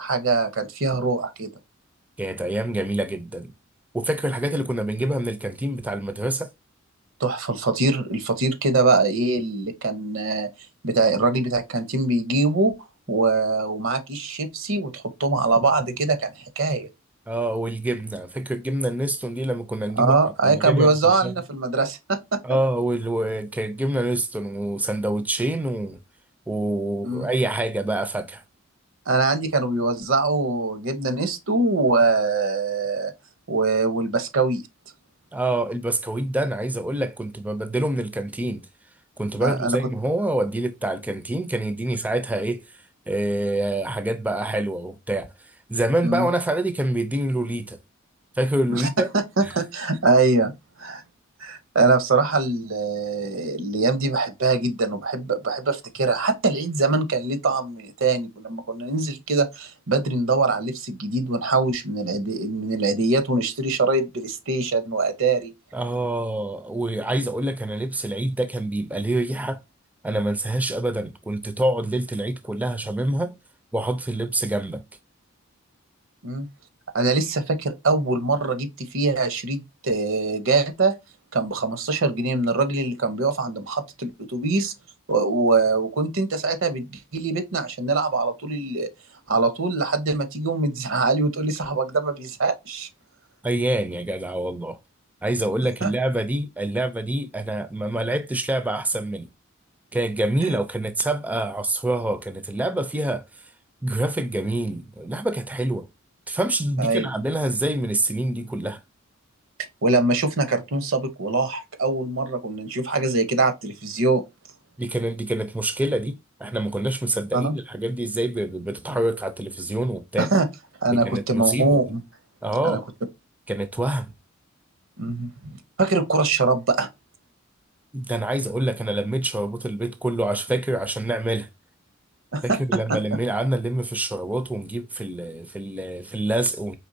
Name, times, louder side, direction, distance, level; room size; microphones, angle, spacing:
voice 1, 0.0-1.5 7.2-10.5 10.8-12.7 13.1-16.9 20.0-22.4 27.0-27.3 29.1-33.1 33.5-34.6 39.4-39.8 46.0-46.3 48.7-48.9 49.1-50.5 50.8-51.0 51.4-65.5 76.2-76.5 76.9-80.9 81.3-84.7 85.1-86.9 87.1-88.9 89.3-92.9 95.8-95.9 100.4-100.5 106.8-107.1 109.8-114.2 117.3-117.5 120.2-120.5 120.8-122.0 122.6-122.8 125.0-125.5 125.8-126.9 132.3-132.6 132.9-133.0, right 3 dB, 75° right, 0.8 m, -23 dB
voice 2, 2.2-3.5 3.9-6.5 17.3-20.2 20.5-21.3 22.4-26.0 26.5-28.4 35.3-38.7 39.2-42.6 43.1-45.3 45.7-47.8 48.3-49.1 49.4-49.6 65.7-69.6 70.0-73.4 73.7-74.8 93.4-94.8 95.2-99.3 99.9-103.2 103.8-105.9 106.3-108.8 114.8-120.3 120.9-121.8 122.4-122.8 123.5-124.1 127.9-131.5 132.4-136.8, right 1 dB, 10° right, 0.3 m, -26 dB
4.3 x 3.3 x 2.6 m
head